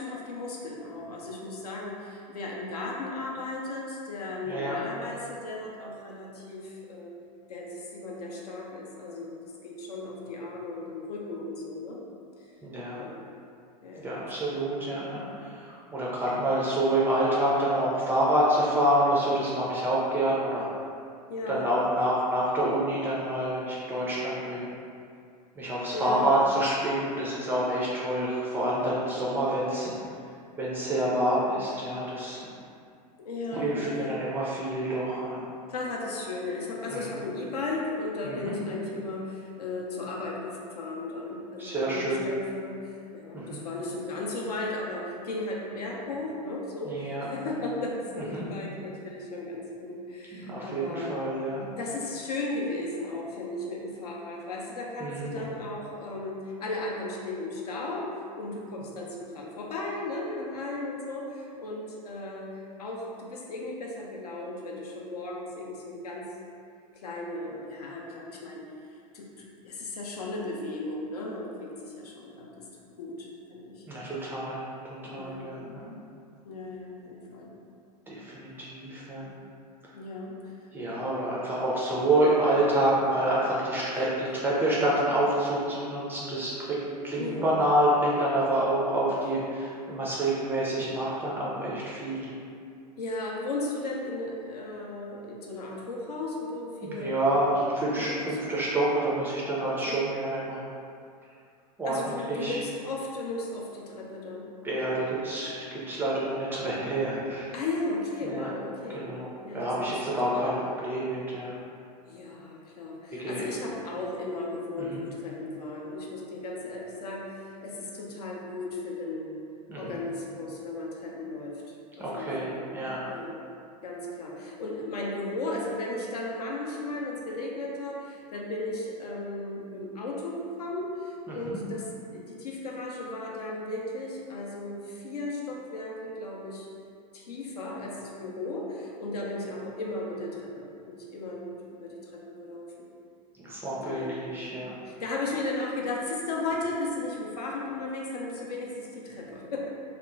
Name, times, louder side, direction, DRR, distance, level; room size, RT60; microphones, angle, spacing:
voice 1, 0.0-7.1 7.5-9.3 9.6-12.0 13.0-13.2 13.8-14.7 16.2-16.5 21.3-21.7 25.9-26.3 33.2-34.2 35.7-51.1 51.8-58.1 58.4-66.3 67.0-68.6 69.1-72.7 73.0-73.8 75.1-75.6 76.4-77.5 79.9-80.7 87.1-87.6 93.0-97.1 98.0-98.4 99.6-100.0 101.8-104.5 107.5-109.1 109.4-109.7 110.1-110.4 112.0-119.4 119.7-122.7 123.1-123.4 123.8-136.7 137.1-142.7 143.8-144.2 144.8-149.7, left 2 dB, 65° left, -2 dB, 0.5 m, -35 dB
voice 2, 4.5-4.8 12.6-13.0 14.0-20.7 21.5-24.7 25.6-29.9 30.6-32.4 33.5-35.4 36.9-37.0 38.2-38.6 41.6-42.2 43.3-43.6 46.8-47.3 48.3-48.4 50.3-51.7 55.0-55.3 73.9-74.6 75.0-75.9 78.1-79.3 80.7-92.3 96.8-100.6 101.8-102.0 102.3-102.6 104.6-107.5 108.2-108.5 108.9-109.3 109.5-111.6 113.1-113.4 114.8-115.0 119.7-120.0 122.0-123.0 131.3-131.6 143.4-144.7, right 1 dB, 10° right, -6 dB, 0.4 m, -28 dB
2.8 x 2.1 x 2.4 m, 2.3 s
figure-of-eight pair, 95°, 21 cm